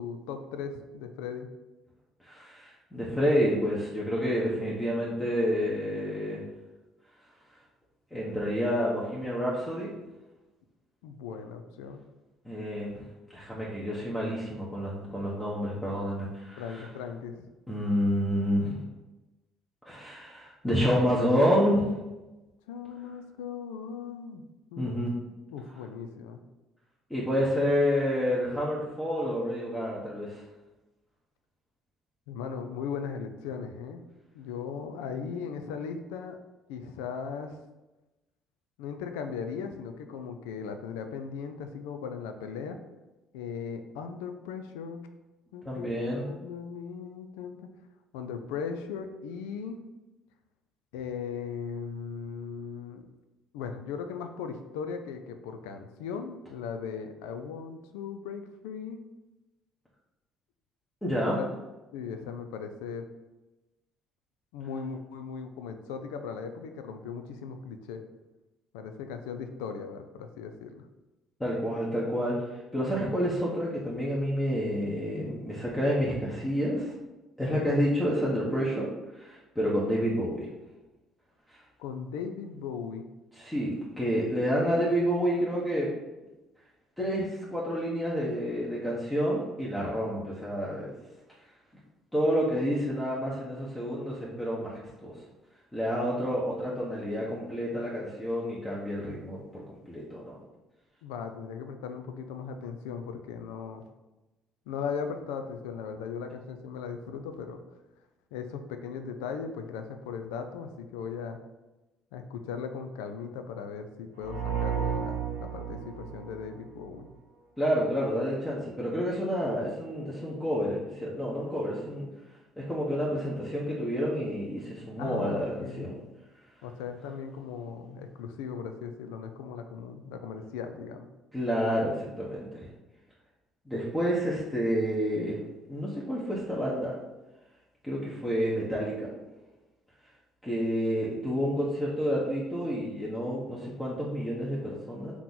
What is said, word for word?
tu top tres de Freddy. De Freddy, pues yo creo que definitivamente eh, entraría Bohemian Rhapsody. Buena opción. Eh, déjame que yo soy malísimo con los, con los nombres, perdóname. Tranqui, tranqui. Mm, The Show Must Go On. Show must go on. Uh-huh. Uf, buenísimo. Y puede ser Hammer to Fall o Radio Gaga, tal vez. Hermano, muy buenas elecciones, ¿eh? Yo ahí en esa lista quizás no intercambiaría, sino que como que la tendría pendiente, así como para en la pelea. Eh, Under Pressure. También. Under Pressure y... Eh, bueno, yo creo que más por historia que, que por canción, la de I Want to Break Free. Ya. Sí, esa me parece muy, muy, muy, muy como exótica para la época y que rompió muchísimos clichés. Parece canción de historia, ¿verdad? Por así decirlo. Tal cual, tal cual. Pero ¿sabes cuál es otra que también a mí me, me saca de mis casillas? Es la que has dicho, es Under Pressure, pero con David Bowie. Con David Bowie. Sí, que le dan a David Bowie creo que tres, cuatro líneas de, de canción y la rompe. O sea, es- todo lo que dice nada más en esos segundos es pero majestuoso. Le da otro, otra tonalidad completa a la canción y cambia el ritmo por completo, ¿no? Va, tendría que prestarle un poquito más atención porque no, no le había prestado atención, la verdad. Yo la canción sí me la disfruto, pero esos pequeños detalles, pues gracias por el dato. Así que voy a, a escucharla con calmita para ver si puedo sacarle la, la participación de David Bowie. Claro, claro, dale chance, pero creo que es una, es un, es un cover especial, no, no un cover, es un, es como que una presentación que tuvieron y, y se sumó a la Ah, canción. o sea, es también como exclusivo, por así decirlo, no es como la, como la comercial, digamos. Claro, exactamente. Después, este, no sé cuál fue esta banda, creo que fue Metallica, que tuvo un concierto gratuito y llenó no sé cuántos millones de personas.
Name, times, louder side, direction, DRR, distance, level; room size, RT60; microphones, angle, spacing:
voice 1, 0.0-1.5 11.0-12.0 16.6-17.5 22.7-24.4 24.7-26.4 32.3-34.0 34.3-36.4 36.7-37.5 38.8-42.8 43.3-45.1 45.5-47.7 48.1-49.8 50.9-53.0 53.5-59.0 61.3-61.5 61.9-63.1 64.5-68.0 68.7-70.8 77.5-77.8 81.8-83.1 101.0-103.8 104.7-107.6 108.3-111.4 112.1-117.1 125.0-126.1 126.6-131.1, left 6 dB, 80° left, 7 dB, 0.4 m, -38 dB
voice 2, 2.2-6.4 8.1-10.0 12.4-13.1 13.3-16.9 17.7-18.8 19.8-21.9 24.8-25.1 27.1-30.4 45.6-46.3 61.0-61.4 71.4-72.4 72.7-76.9 77.4-78.9 79.1-80.5 81.5-81.6 83.4-85.9 87.0-90.9 92.1-95.1 95.7-100.3 117.6-122.1 122.6-126.0 131.3-132.6 133.7-135.4 135.7-136.9 137.8-139.1 140.4-145.1, equal, 10° left, -6 dB, 1.1 m, -29 dB
sound 1, 114.2-117.0, right 7 dB, 90° right, 0.6 m, -33 dB
3.7 x 3.0 x 3.9 m, 1.0 s
hypercardioid pair, 60°, 0 cm